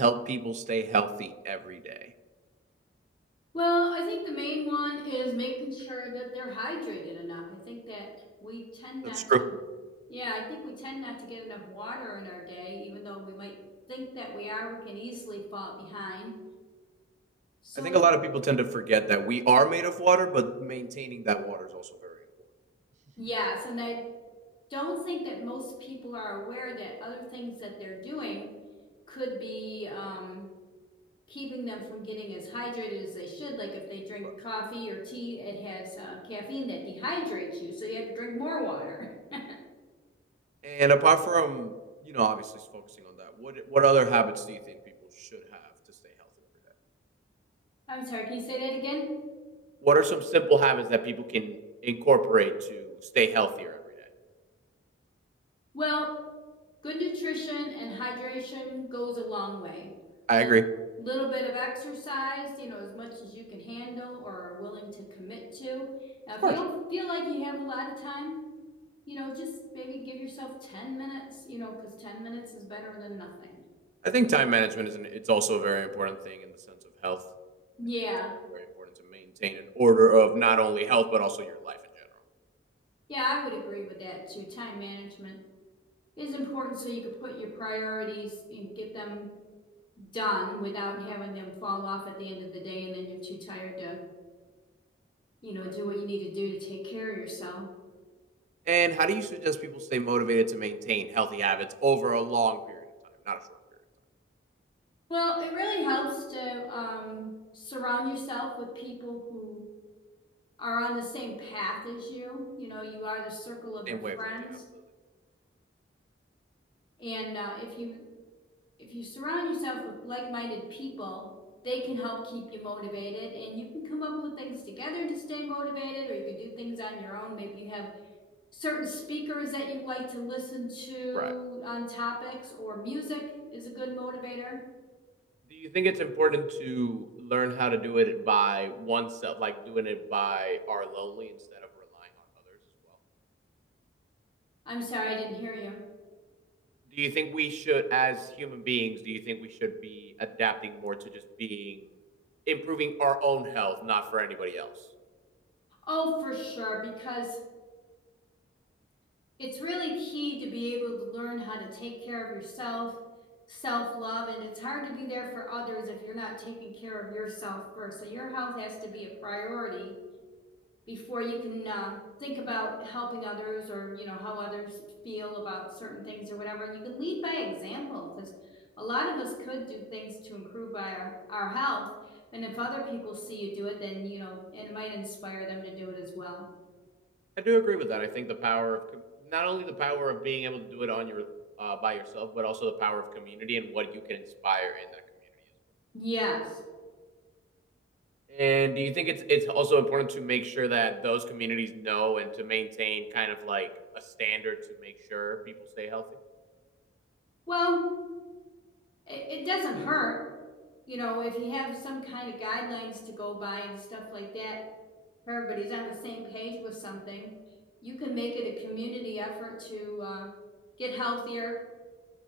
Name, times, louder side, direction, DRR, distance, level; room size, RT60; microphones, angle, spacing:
voice 1, 0.0-2.1 9.0-9.4 17.8-22.2 40.6-41.7 42.0-44.8 45.2-45.6 49.8-51.6 51.8-53.9 60.3-60.7 66.4-66.6 74.0-76.5 77.0-77.2 78.8-78.9 79.1-81.8 98.7-102.9 103.3-103.4 113.9-114.2 131.1-131.3 135.5-141.6 142.0-142.1 146.9-151.9 152.5-154.7 187.4-189.0 189.3-191.3 191.6-195.0 198.3-203.7 204.2-204.6 204.8-205.4 205.8-206.0, right 4 dB, 40° right, 13 dB, 0.4 m, -27 dB
voice 2, 3.5-8.1 8.4-9.5 10.1-13.5 13.9-16.3 17.6-18.0 23.2-24.0 24.7-28.5 29.1-30.5 31.3-39.0 39.3-39.4 47.9-49.1 55.7-56.1 56.8-59.9 60.3-60.6 61.0-68.4 69.1-69.5 69.7-73.6 77.8-78.3 83.1-85.4 86.2-89.3 90.0-94.0 95.4-97.7 105.1-109.7 110.6-114.6 117.0-118.0 118.8-121.2 121.6-127.9 128.5-133.2 133.5-134.6 144.7-145.8 155.9-157.4 159.4-162.9 163.5-169.9 170.9-174.8 175.0-178.3 178.8-186.5 195.9-196.6 207.5-207.8 209.1-210.2 210.9-214.6 215.3-217.3 217.8-220.3 220.8-221.7, left 1 dB, 25° left, -1 dB, 2.0 m, -35 dB
13.0 x 4.6 x 4.4 m, 1.4 s
head